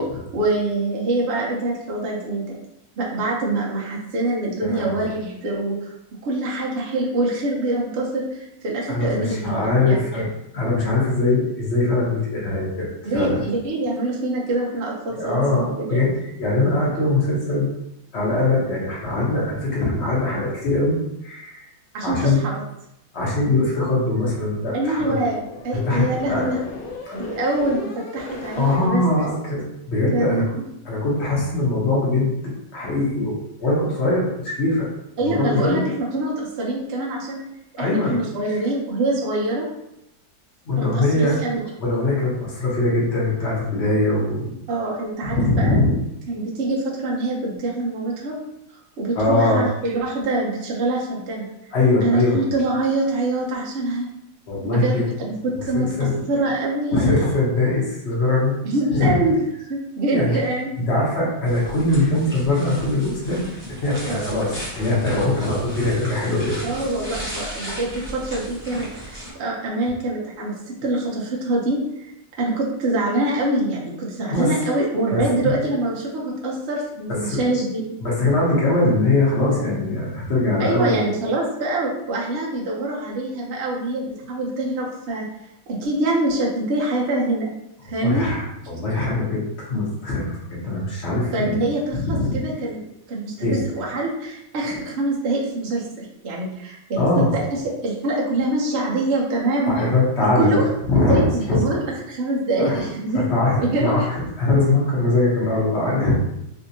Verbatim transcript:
وهي بقى رجعت لوضع تاني تاني ب- بعد ما ما حسينا ان الدنيا ورد و- وكل حاجة حلوة والخير بينتصر، في الآخر انا تلاقي مش الدنيا لا عارف، كده. انا مش عارف ازاي ازاي فعلا عملت كده يعني بجد ليه فعلا. ليه ليه يعملوا فينا كده واحنا أطفال اه صغيرين بجد؟ بجد، يعني انا قعدت طول المسلسل على امل، يعني احنا قعدنا، انا فاكر احنا قعدنا حلقات كتير قوي عشان عشان تصحى بس. عشان يبقى في تقدم مثلا، لا احنا أيوه. أي- ده يا احنا لهوي، أول ما فتحت عليها بس اه بس كده بجد. انا كنت انا كنت حاسس ان الموضوع بجد حقيقي، و- وانا كنت صغير، ما كنتش كبير، ايوه فالموضوع ما بالنسبه بقول لك لي احنا كنا متأثرين كمان عشان احنا ايوه. كنا صغيرين وهي صغيرة، فمتأثرين والاغنيه قوي. والاغنيه كانت مؤثره فيا جدا بتاعت البدايه و... اه انت عارف بقى، كان بتيجي فترة ان هي بتضيع من مامتها وبتروح اه عند الواحدة بتشغلها خدامة. ايوه انا ايوه. كنت بعيط عياط عشانها، والله بجد بجد انا كنت مسلسل متأثرة قوي. مسلسل بائس لدرجه. جدا يعني جدا. انت عارفه، انا كل اللي كان مصبرني على كل الجزء ده ان هي يعني خلاص، ان هي هتبقى خلاص الدنيا هتبقى حلوه كده. اه والله بجد الفترة دي كانت، أمان كانت عند الست اللي خطفتها دي. أنا كنت زعلانة قوي، يعني كنت زعلانة بس قوي ولغاية بس دلوقتي لما بشوفها بتأثر في بس المشاهد دي. بس كان عندك امل ان هي خلاص يعني هترجع بقى أيوة و... يعني خلاص بقى وأهلها بيدوروا عليها بقى وهي بتحاول تهرب، فأكيد يعني مش هتنتهي حياتها هنا. والله فاهمني؟ ح- والله حاجه بجد قمه التخلف بجد، انا مش عارف فإن يعني. هي تخلص كده كان كان ايه. مستفز، وعارف آخر خمس دقايق في المسلسل يعني، يعني تصدق اه آخر الحلقة كلها ماشية عادية وتمام تعالى وكل تعالى. واحد هيمشي يقول آخر خمس دقايق. تعالى. ايه انا لازم انكر مزاجك النهارده، تعالى.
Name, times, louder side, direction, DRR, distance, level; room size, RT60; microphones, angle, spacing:
voice 1, 0.0-2.6 3.0-5.9 6.2-10.2 13.0-16.0 21.9-22.6 24.7-26.6 27.1-29.0 30.1-30.6 35.2-37.4 37.8-39.7 40.8-41.6 44.7-45.8 46.3-48.4 49.0-51.5 52.0-54.1 54.6-55.9 56.3-57.1 58.6-59.4 59.7-60.7 64.1-64.3 66.6-72.1 72.4-77.9 80.6-85.3 85.7-87.5 87.8-88.3 91.3-92.8 93.1-97.0 97.3-99.7 100.2-100.6 100.9-103.3 103.6-103.9, right 2 dB, 65° right, -4 dB, 0.6 m, -25 dB
voice 2, 4.6-5.1 8.9-10.3 10.5-12.9 13.1-13.4 15.2-17.7 18.1-21.0 21.2-21.7 22.0-22.4 23.1-25.2 25.8-26.6 27.1-27.3 28.6-30.4 30.8-34.9 35.2-35.8 37.8-38.2 38.5-38.6 40.6-41.4 41.8-44.5 45.3-45.9 49.1-49.7 51.7-52.4 54.5-55.1 55.7-56.2 56.9-58.6 58.9-59.2 60.1-60.4 60.8-66.6 74.3-74.6 75.1-75.3 77.1-77.4 78.0-81.0 88.0-88.4 88.7-91.6 91.9-92.4 93.4-93.6 97.0-97.4 99.7-101.6 102.6-102.9 103.1-106.2, left 2 dB, 45° left, -5 dB, 1.0 m, -21 dB
sound 1, 24.2-28.9, left 3 dB, 75° left, 0.9 m, -37 dB
sound 2, 61.5-69.3, equal, 10° right, 0.5 m, -35 dB
3.4 x 2.7 x 2.7 m, 0.83 s
omnidirectional pair, 2.0 m